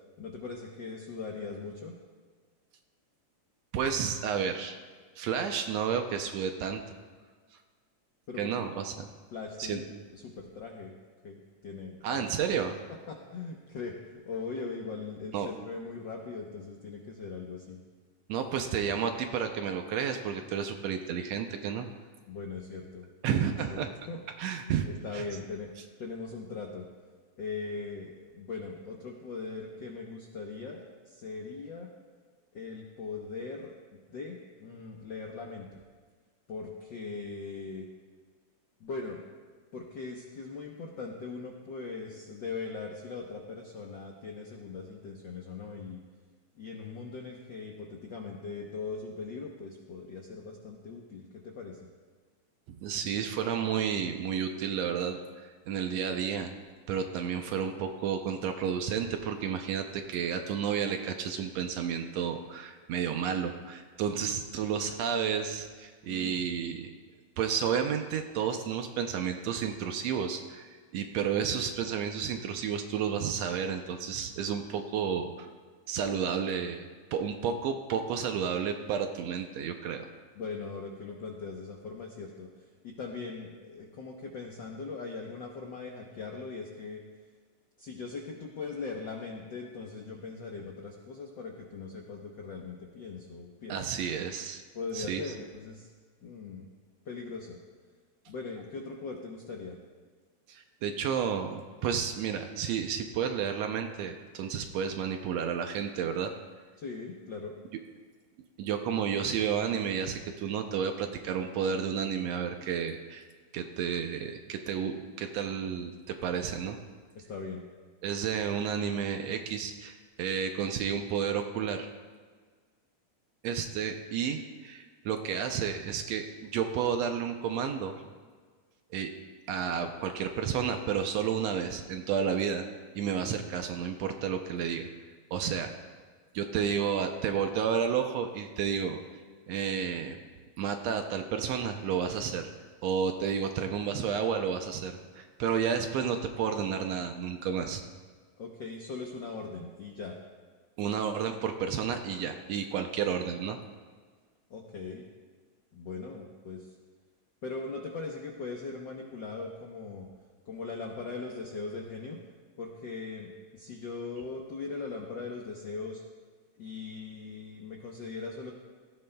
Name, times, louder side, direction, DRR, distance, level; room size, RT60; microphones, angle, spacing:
voice 1, 0.2-1.9 8.3-8.7 9.3-11.0 11.2-12.6 13.1-17.8 22.3-23.4 23.7-24.2 24.7-25.7 26.0-26.9 27.4-31.9 32.5-33.7 34.1-35.8 36.5-37.9 38.8-39.2 39.7-46.0 46.5-51.8 66.1-66.4 80.3-82.5 82.8-87.0 87.8-93.8 94.7-95.9 96.2-96.7 97.0-97.6 98.3-99.8 106.8-107.5 117.1-117.6 148.4-150.2 154.5-155.0 155.7-156.7 157.4-160.1 160.5-162.2 162.6-166.0 166.6-168.5, left 4 dB, 75° left, 0 dB, 1.0 m, -40 dB
voice 2, 3.7-4.8 5.2-6.8 8.4-9.1 9.6-9.8 12.0-12.7 15.3-15.5 18.3-21.9 23.2-23.9 24.4-24.9 25.1-25.2 52.7-56.5 56.9-66.9 67.4-75.5 75.9-80.1 93.7-94.6 94.9-95.3 100.5-106.3 108.6-113.3 113.5-116.8 118.0-121.9 123.4-128.0 128.9-129.1 129.5-132.6 132.9-134.9 135.3-135.7 136.3-139.0 139.5-140.2 140.6-142.5 142.8-147.8 150.8-153.6, right 7 dB, 75° right, 6 dB, 1.7 m, -31 dB
16.5 x 14.0 x 2.3 m, 1.6 s
omnidirectional pair, 3.3 m